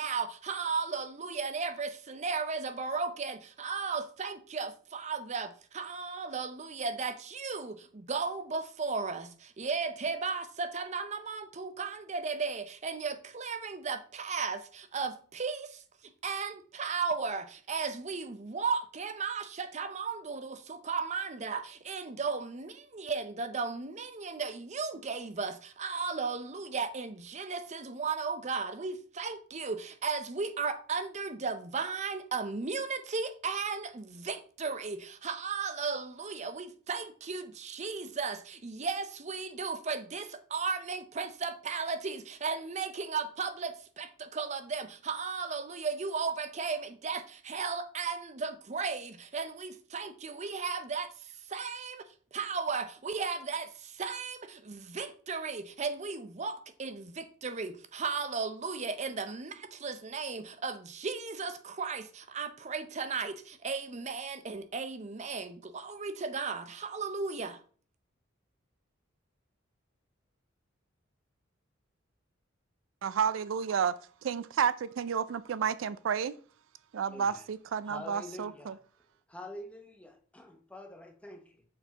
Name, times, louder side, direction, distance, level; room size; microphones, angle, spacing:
voice 1, 0.0-52.0 52.3-67.6, right 5 dB, 35° right, 0.6 m, -35 dB
voice 2, 73.0-73.9 74.2-76.3 76.9-78.7, right 7 dB, 80° right, 0.4 m, -31 dB
voice 3, 77.1-77.5 77.9-78.8 79.3-81.6, left 1 dB, 5° left, 0.8 m, -46 dB
6.5 x 4.4 x 4.0 m
head